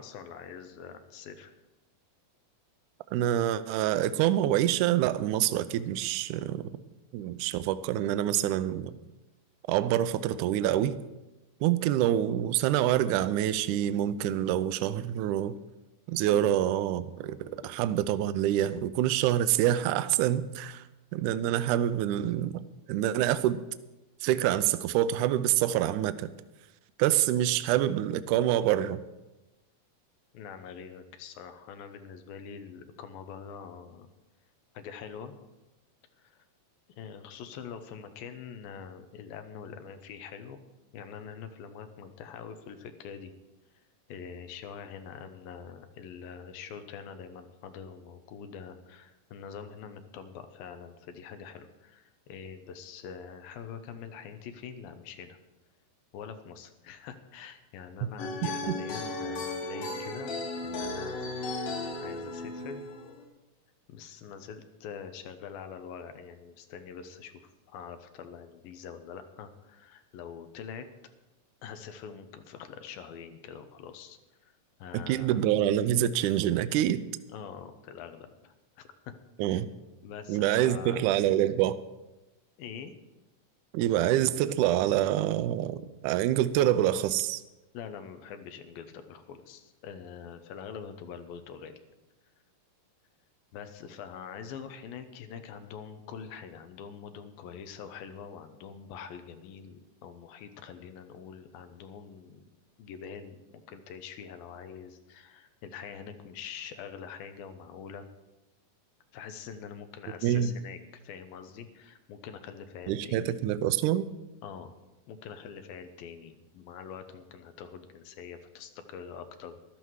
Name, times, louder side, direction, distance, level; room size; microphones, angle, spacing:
voice 1, 0.0-1.6 16.3-16.4 30.3-34.1 34.7-35.4 36.2-36.5 36.9-40.6 40.9-43.3 44.1-55.4 56.1-60.4 60.6-61.4 62.0-62.8 63.9-70.9 71.6-74.5 74.8-75.4 77.3-79.1 79.5-79.6 80.0-81.0 82.6-82.9 87.7-91.8 93.5-102.5 102.8-108.0 109.1-113.4 114.4-114.8 115.1-119.6, left 7 dB, 85° left, 2.8 m, -44 dB
voice 2, 3.1-6.7 7.1-9.0 9.7-11.0 11.6-15.6 16.1-20.8 21.1-22.6 22.9-23.6 24.2-26.3 27.0-29.0 58.7-58.8 74.9-77.0 79.4-79.7 80.3-81.8 83.7-87.4 110.2-110.5 112.9-114.1, right 12 dB, 80° right, 1.9 m, -26 dB
sound 1, 58.2-63.2, left 2 dB, 70° left, 3.3 m, -35 dB
14.0 x 12.5 x 4.8 m
omnidirectional pair, 4.1 m